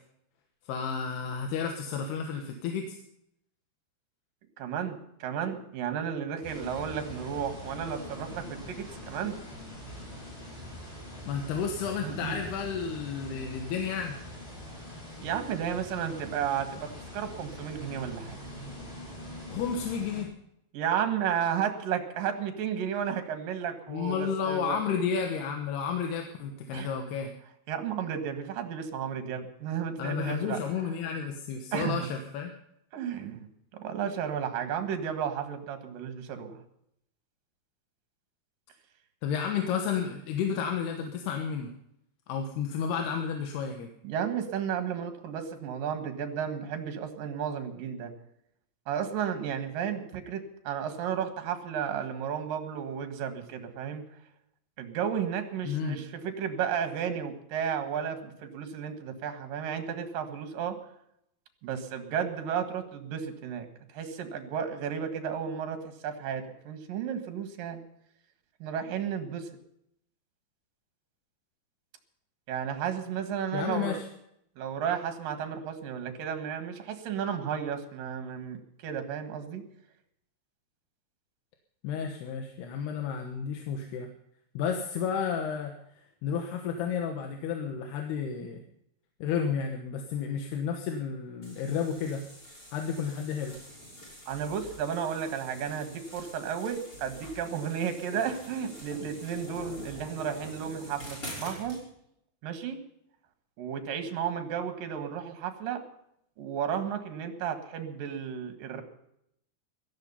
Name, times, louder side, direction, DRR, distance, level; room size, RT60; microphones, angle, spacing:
voice 1, 0.7-3.0 11.3-14.2 19.5-20.3 23.9-27.3 30.0-32.5 39.2-41.7 42.3-43.9 55.6-56.0 73.5-74.1 81.8-84.1 84.5-88.6 89.2-92.2 92.7-93.5, left 7 dB, 80° left, 4 dB, 3.2 m, -32 dB
voice 2, 4.6-9.4 12.0-12.4 15.2-18.4 20.7-24.8 26.7-27.1 27.7-30.6 31.7-32.1 32.9-33.5 33.7-36.6 44.0-48.1 48.9-54.0 54.8-60.8 61.6-63.7 63.9-67.8 68.6-69.5 72.5-74.0 74.6-79.6 94.3-101.8 102.4-102.8 103.6-105.8 106.4-108.8, right 8 dB, 65° right, 7 dB, 3.1 m, -33 dB
sound 1, 6.4-20.2, left 1 dB, 45° left, 9.4 m, -43 dB
sound 2, 91.4-101.8, equal, 20° left, 6.3 m, -46 dB
17.0 x 13.5 x 5.6 m, 0.76 s
omnidirectional pair, 4.6 m